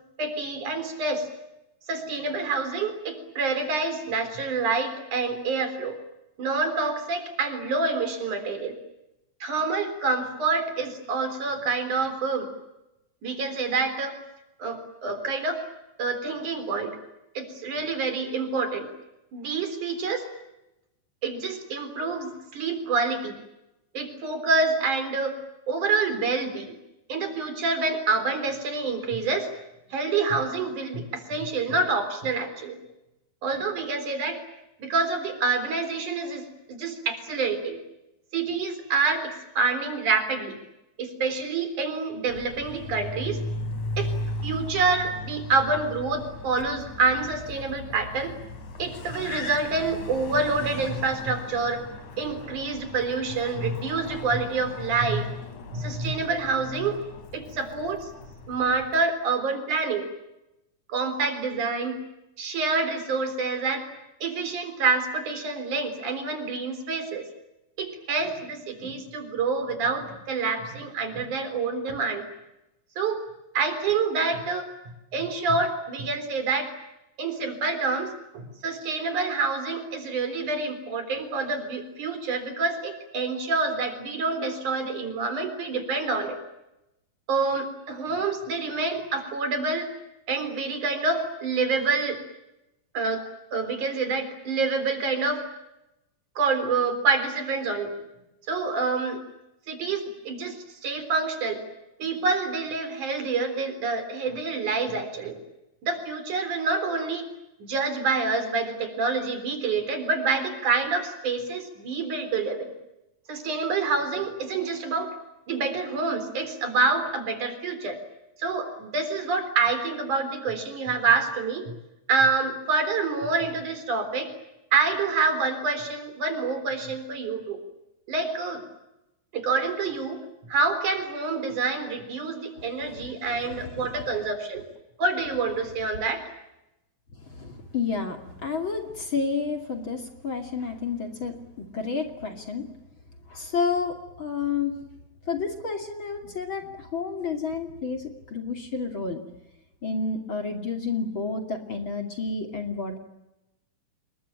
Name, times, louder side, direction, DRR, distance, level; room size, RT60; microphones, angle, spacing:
voice 1, 0.2-1.3 1.9-6.0 6.4-8.8 9.4-12.5 13.2-14.2 14.6-15.6 16.0-17.0 17.4-18.9 19.3-20.3 21.2-23.4 23.9-25.4 25.7-26.7 27.1-29.5 29.9-32.8 33.4-34.4 34.8-37.8 38.3-40.6 41.0-43.4 44.0-44.1 44.4-48.4 48.8-51.8 52.2-55.3 55.7-57.0 57.3-58.1 58.5-60.1 60.9-62.0 62.4-63.9 64.2-67.3 67.8-72.2 73.0-73.2 73.5-74.7 75.1-76.7 77.2-86.4 87.3-89.9 90.3-92.2 92.9-95.5 96.4-97.9 98.5-99.2 99.7-101.6 102.0-105.4 105.8-107.3 107.6-112.7 113.3-115.1 115.5-118.0 118.4-121.7 122.1-124.3 124.7-127.6 128.1-128.6 129.3-130.2 130.5-134.7 135.0-136.2, right 4 dB, 65° right, 9 dB, 5.2 m, -27 dB
Car, 42.3-59.0, left 2 dB, 60° left, 4.5 m, -37 dB
voice 2, 133.4-133.9 137.2-142.7 143.3-144.7 145.3-149.2 149.8-153.0, left 5 dB, 40° left, 4 dB, 3.1 m, -30 dB
28.0 x 22.5 x 8.9 m, 0.93 s
omnidirectional pair, 3.9 m